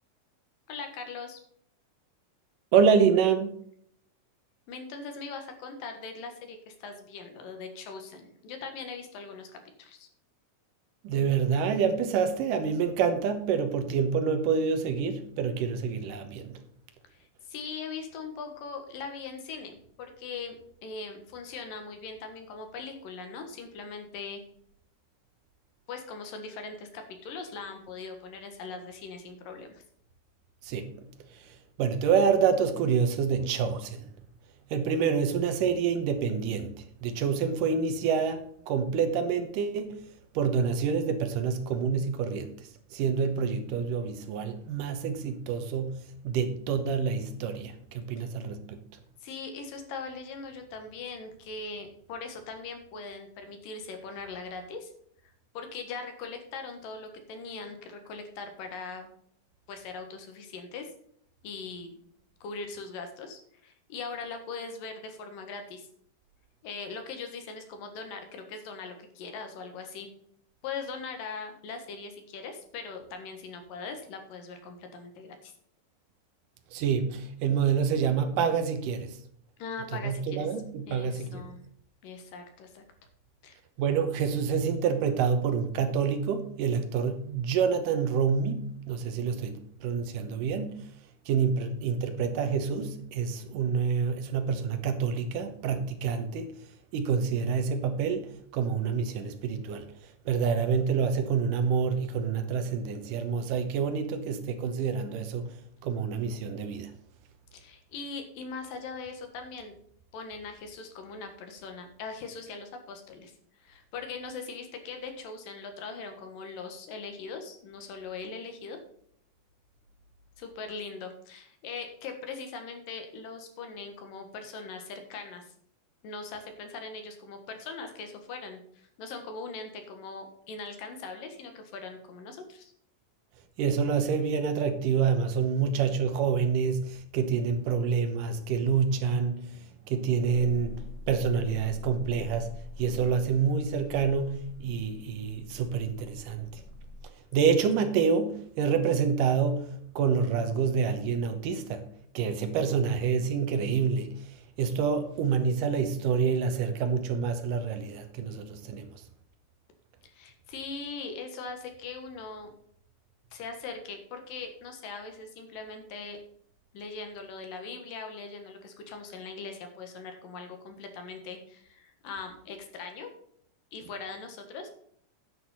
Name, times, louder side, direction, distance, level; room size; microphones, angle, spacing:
voice 1, 0.7-1.4 4.7-10.1 17.1-24.4 25.9-29.8 48.2-48.3 49.2-54.9 55.2-59.1 59.7-60.9 61.4-62.0 62.4-65.9 66.6-70.1 70.6-75.5 79.6-80.5 80.9-81.6 82.0-82.8 83.4-83.6 107.5-109.7 110.1-118.8 120.4-125.5 126.0-132.7 160.0-162.5 163.3-166.2 166.7-173.1 173.7-174.7, left 4 dB, 85° left, 3.2 m, -41 dB
voice 2, 2.7-3.5 11.0-16.6 30.6-31.0 31.3-34.1 34.7-40.0 40.3-48.8 76.7-79.2 79.9-81.4 83.8-90.9 91.3-96.5 96.9-105.6 105.8-106.9 133.6-146.6 147.3-151.9 152.1-158.9, right 6 dB, 80° right, 2.6 m, -27 dB
sound 1, 140.2-147.0, left 1 dB, 35° right, 1.7 m, -45 dB
9.9 x 6.3 x 5.6 m
omnidirectional pair, 3.8 m